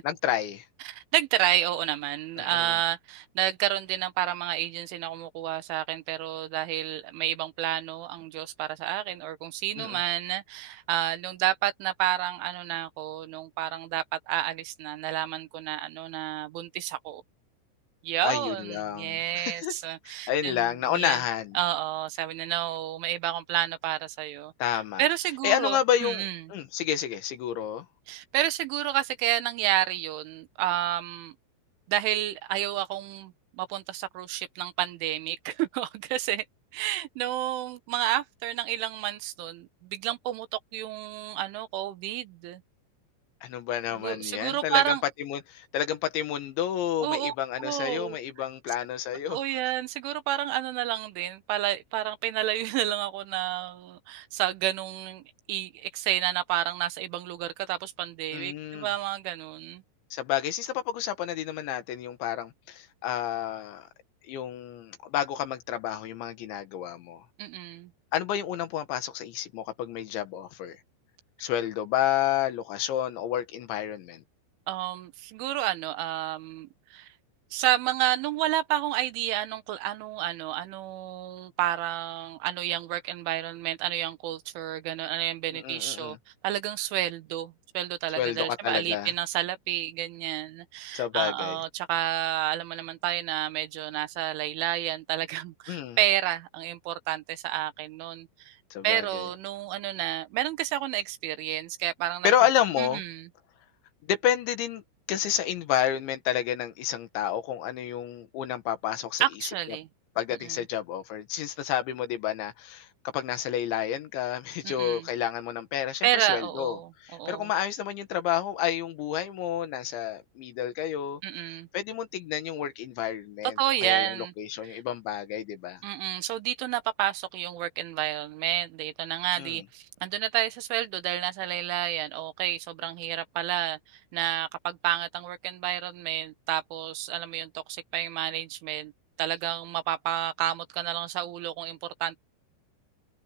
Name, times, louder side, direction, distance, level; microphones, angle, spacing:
voice 1, 0.0-0.7 2.4-2.8 9.8-10.0 18.2-19.7 20.1-21.6 24.6-25.0 25.4-27.9 43.4-49.4 58.3-58.9 60.1-63.9 64.3-67.2 68.1-70.8 71.4-74.2 85.6-86.2 88.2-89.1 90.9-91.6 95.7-96.0 98.7-99.3 102.2-103.0 104.1-104.8 105.1-109.5 110.2-112.9 113.1-116.8 117.0-125.8 129.4-129.6, left 11 dB, 75° left, 3.9 m, -30 dB
voice 2, 0.8-17.2 18.0-21.2 21.6-24.5 25.0-26.4 28.1-31.3 31.9-36.5 36.7-42.6 44.0-45.0 47.0-47.3 47.6-48.2 49.3-55.2 55.5-59.8 67.4-67.9 74.7-77.1 77.5-86.2 86.4-98.6 98.8-102.3 102.8-103.2 109.2-109.9 114.6-115.0 116.0-117.5 121.2-121.7 123.6-124.3 124.7-124.8 125.8-133.8 134.1-138.9 139.2-142.2, right 14 dB, 80° right, 3.7 m, -30 dB
omnidirectional pair, 5.5 m